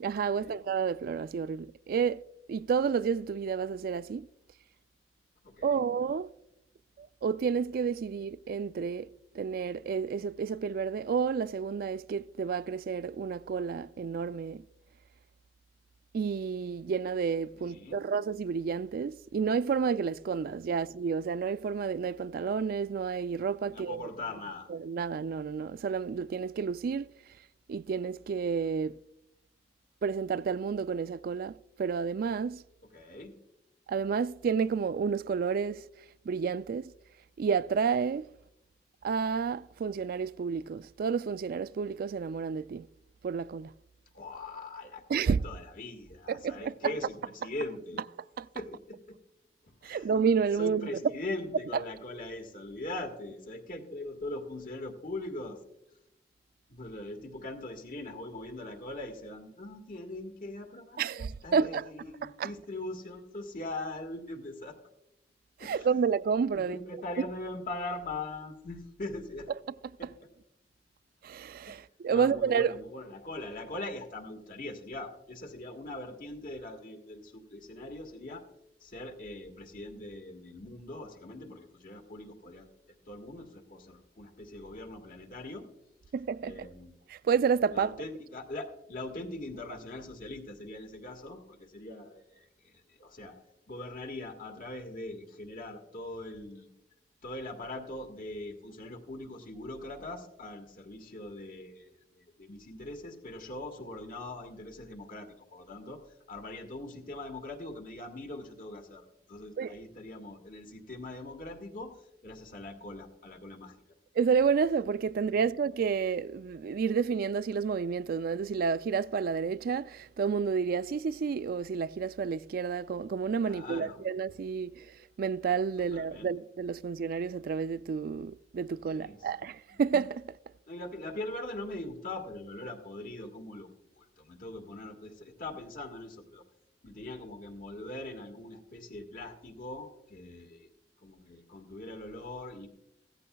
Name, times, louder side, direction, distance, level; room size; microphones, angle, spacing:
voice 1, 0.0-2.2 2.5-4.3 5.6-6.3 7.0-9.1 9.3-14.6 16.1-24.0 24.7-27.1 27.7-29.0 30.0-32.6 33.9-35.8 36.3-36.9 37.4-38.3 39.0-42.9 43.2-43.7 45.1-45.4 46.3-46.9 48.4-48.5 49.8-50.9 61.0-61.8 62.2-62.5 65.6-67.0 71.2-72.7 86.1-86.7 87.1-87.9 109.6-109.8 114.2-130.3, right 6 dB, 55° right, 0.3 m, -30 dB
voice 2, 5.4-5.8 17.6-18.0 23.6-24.7 32.9-33.4 44.1-48.0 48.5-49.2 49.7-50.1 50.6-55.6 56.7-64.8 65.6-65.9 66.5-69.5 70.0-70.1 71.7-71.8 72.1-78.5 78.8-85.7 86.4-87.0 87.7-96.7 97.2-112.0 112.2-113.8 123.4-124.0 125.8-126.3 128.9-129.3 130.7-136.4 136.8-140.7 141.0-142.7, left 2 dB, 55° left, 1.6 m, -41 dB
16.5 x 14.0 x 2.3 m
head